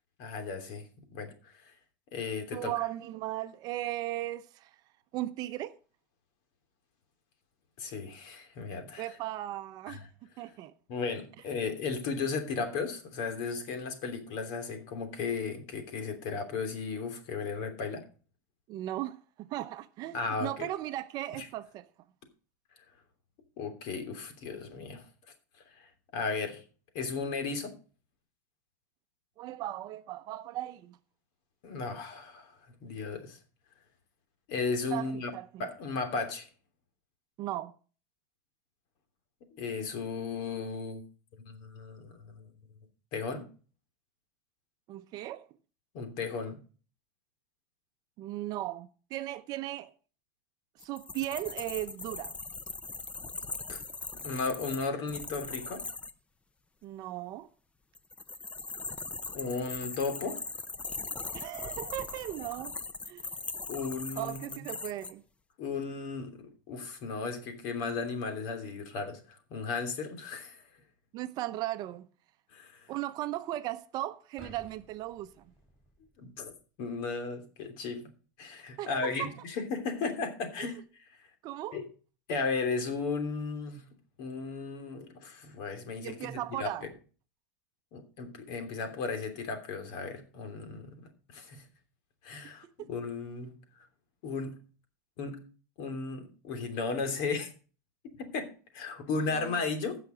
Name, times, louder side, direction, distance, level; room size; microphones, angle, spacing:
voice 1, 0.2-0.8 1.1-1.7 2.1-2.7 7.8-9.2 9.9-10.0 10.9-18.0 20.1-20.7 21.4-21.5 23.6-25.0 25.7-26.6 26.9-27.7 31.6-32.5 32.8-33.4 34.5-35.3 35.6-36.5 39.6-41.0 41.4-42.4 43.1-43.5 45.9-46.6 53.7-53.8 54.2-55.8 59.3-60.4 63.7-64.6 65.6-70.6 72.5-72.9 76.2-76.5 76.8-78.1 78.4-80.8 81.7-81.8 82.3-83.8 84.2-86.7 87.9-91.6 92.2-93.6 94.2-94.6 95.2-95.4 95.8-97.5 98.0-100.0, left 4 dB, 55° left, 3.0 m, -35 dB
voice 2, 2.5-4.7 5.1-5.7 9.0-10.1 10.4-10.7 18.7-21.8 29.4-31.0 34.9-35.7 37.4-37.7 44.9-45.5 48.2-49.9 50.8-52.3 56.8-57.5 61.3-62.7 63.1-63.2 64.2-65.2 71.1-72.1 72.9-75.4 78.8-79.3 80.6-80.7 81.4-81.8 86.0-86.9 99.2-99.6, right 15 dB, 40° right, 0.7 m, -37 dB
sound 1, 50.8-56.1 57.9-65.1, left 3 dB, 10° left, 0.6 m, -40 dB
sound 2, 74.4-76.5 77.0-77.2, right 1 dB, 5° right, 6.0 m, -55 dB
16.0 x 5.9 x 5.1 m
supercardioid pair, 145°, 10 cm